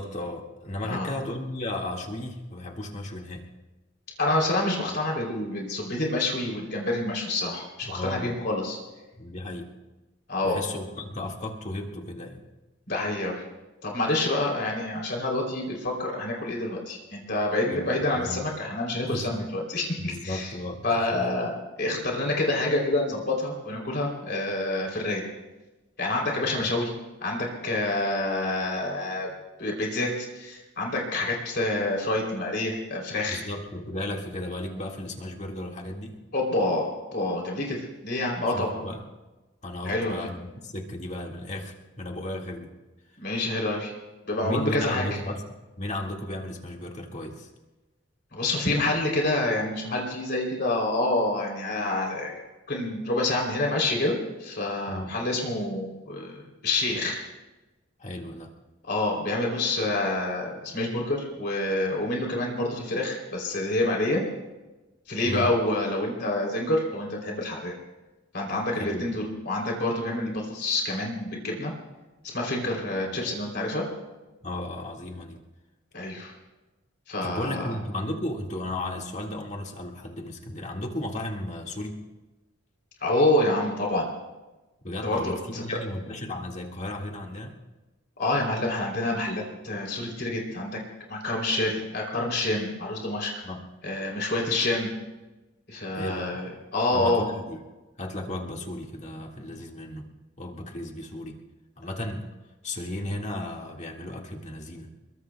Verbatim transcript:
بالضبط. إنما غير كده آه. هتقول لي أشويه، ما باحبوش مشوي نهائي. أنا بصراحة مش مقتنع بال بالسُبيط المشوي والجمبري المشوي الصراحة، مش مقتنع آه، بيهم خالص. دي حقيقة. باحسه آه. أنت أفقدته هيبته كده يعني. ده حقيقي أوي. طب معلش بقى يعني عشان إحنا دلوقتي بنفكر هناكل إيه دلوقتي؟ أنت بعيد بعيدًا عن السمك إحنا مش هناكل سمك دلوقتي. بالضبط بقى. فاختار لنا كده حاجة كده نضبطها وناكلها آآ في الرايق. يعني عندك يا باشا مشاوي، عندك ب بيتزات، عندك حاجات fried مقلية، فراخ. بالضبط، كنت جاي لك في كده، بقى ليك بقى في الsmash burger والحاجات دي؟ أوبا، أوبا، طب ليه كده؟ ليه يا عم؟ آه شُفت طبعًا. بقى، أنا قُلت حلو بقى ده. السكة دي بقى من الآخر، من أبو آخر دي. ماشي حلو أوي. بيبقى معمول مين مين بكذا حاجة. عندكم مثلًا مين عندكم بيعمل smash burger كويس؟ بُص هو في محل كده يعني مش محل، في زي كده آه، يعني آآ ممكن ربع ساعة من هنا مشي كده، إمم. فمحل اسمه الشيخ. حلو ده. آه، بيعمل بُص smash burger و ومنه كمان برضه في فراخ بس اللي هي مقلية، فيليه بقى إمم. ولو أنت زنجر لو أنت بتحب الحراق، فأنت عندك حلو. الاتنين دول، وعندك برضه بيعمل بطاطس كمان بالجبنة، اسمها finger chips لو أنت عارفها؟ آه، آه، عظيمة دي. أيوه. ف طب باقول لك إيه، أنتم عندكم أنتم أنا ع السؤال ده أول مرة أسأله لحد من إسكندرية، عندكم مطاعم سوري؟ آه يا عم طبعًا. أنت بجد؟ طب برضه في يعني تصدق منتشر ع زي القاهرة هنا عندنا؟ آه يا معلم إحنا عندنا محلات سوري كتيرة جدًا، عندك م كرم الشام آآ كرم الشام، عروس دمشق، آه. آآ مشويات الشام، ف حلو. آه، طب ما تقول آه. لي، هات لك وجبة سوري كده في اللذيذ منه، وجبة crispy سوري. عامةً السوريين هنا بيعملوا أكل ابن لذينة.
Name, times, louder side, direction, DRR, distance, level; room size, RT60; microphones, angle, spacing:
voice 1, 0.0-3.5 7.8-8.4 9.2-9.7 10.4-12.4 17.7-17.8 18.1-18.4 19.1-19.4 20.0-21.0 26.6-26.7 33.3-36.2 38.5-39.1 39.6-42.7 44.4-45.4 45.8-47.5 54.9-55.1 58.0-58.5 65.2-65.5 68.7-69.1 73.1-73.2 74.4-75.4 77.2-82.0 84.8-87.6 93.4-93.6 95.9-96.4 96.9-97.6 98.0-100.1 100.4-101.4 101.8-102.3 102.6-104.9, left 1 dB, 35° left, 1 dB, 1.8 m, -34 dB
voice 2, 4.2-8.8 10.3-10.6 12.9-13.4 13.8-20.5 20.8-25.2 26.0-26.9 27.2-29.3 29.6-33.4 36.3-38.8 39.8-40.2 43.2-43.9 44.3-45.1 48.3-52.3 52.7-57.2 58.8-64.2 65.1-67.7 68.3-71.7 72.2-73.9 75.9-76.3 77.1-77.7 83.0-84.1 85.0-85.8 88.2-90.8 91.1-93.3 93.8-94.9 95.7-97.2, left 2 dB, 55° left, -1 dB, 3.2 m, -27 dB
28.0 x 22.0 x 2.3 m, 1.1 s
head